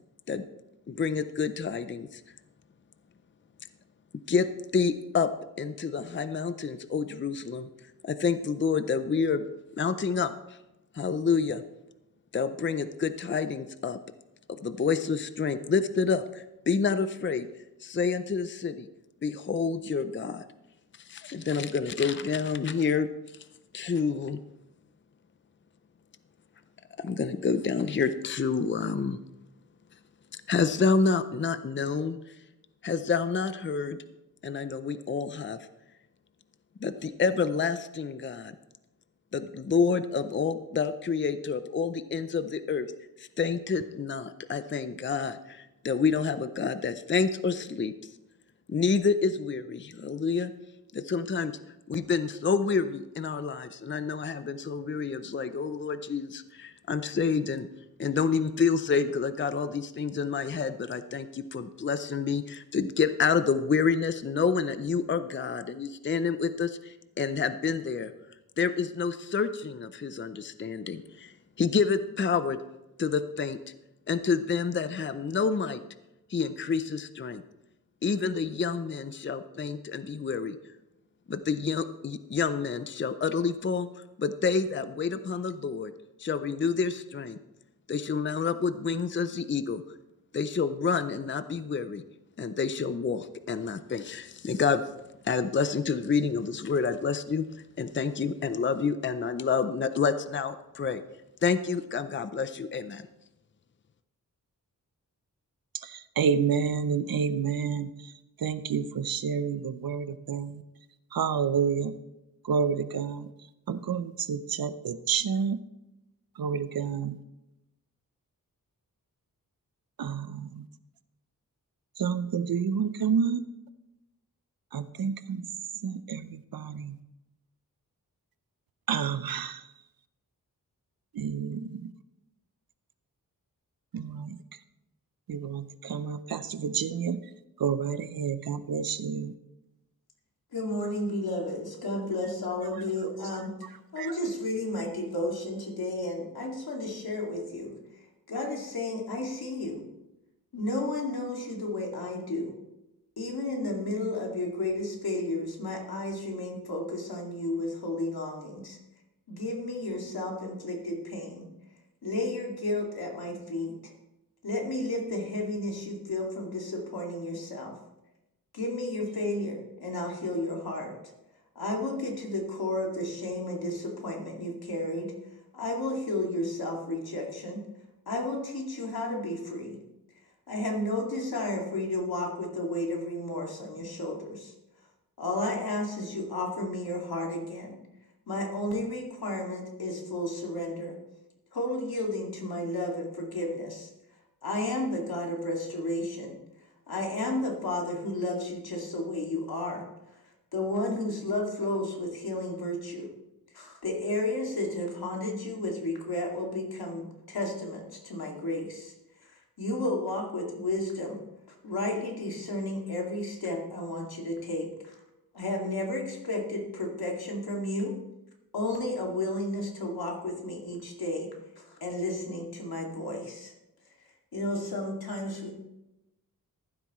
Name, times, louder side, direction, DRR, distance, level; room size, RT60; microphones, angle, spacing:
voice 1, 0.9-2.2 4.3-5.3 5.6-7.7 8.0-9.5 9.8-10.3 10.9-11.6 12.3-14.0 14.5-17.5 17.8-18.9 19.2-20.4 21.1-23.1 23.7-24.4 27.0-29.2 30.5-32.2 32.8-34.0 34.4-35.6 36.8-38.5 39.3-42.9 43.2-47.9 48.7-50.5 50.9-51.5 51.9-57.7 58.0-68.1 68.6-72.6 73.0-73.6 74.1-75.8 76.3-77.4 78.0-80.6 81.3-83.9 84.2-85.9 86.2-87.4 87.9-89.8 90.3-92.0 92.4-94.8 95.2-97.5 97.8-101.0 101.4-103.1, left 5 dB, 35° left, 12 dB, 0.5 m, -28 dB
voice 2, 105.7-108.1 108.4-110.6 111.1-111.9 112.4-113.3 113.7-115.6 116.4-117.2 120.0-120.7 122.0-123.4 124.7-125.5 125.8-127.0 128.9-129.6 131.1-131.9 133.9-134.4 135.3-137.2 137.6-139.3 144.0-144.1, right 7 dB, 75° right, 13 dB, 0.7 m, -29 dB
voice 3, 140.5-143.5 143.9-147.8 148.3-149.8 150.5-152.5 153.2-158.8 159.3-161.4 162.0-163.7 164.4-167.7 168.5-171.0 171.6-175.1 175.5-177.7 178.1-179.8 180.5-184.5 185.2-187.7 188.3-191.0 191.5-193.9 194.4-196.3 196.9-199.9 200.5-203.1 203.5-208.9 209.6-211.2 211.6-214.7 215.3-217.9 218.5-221.3 221.6-223.5 224.3-225.5, left 2 dB, 85° left, 0 dB, 2.4 m, -32 dB
14.5 x 12.0 x 3.1 m, 0.93 s
wide cardioid pair, 130°, 36 cm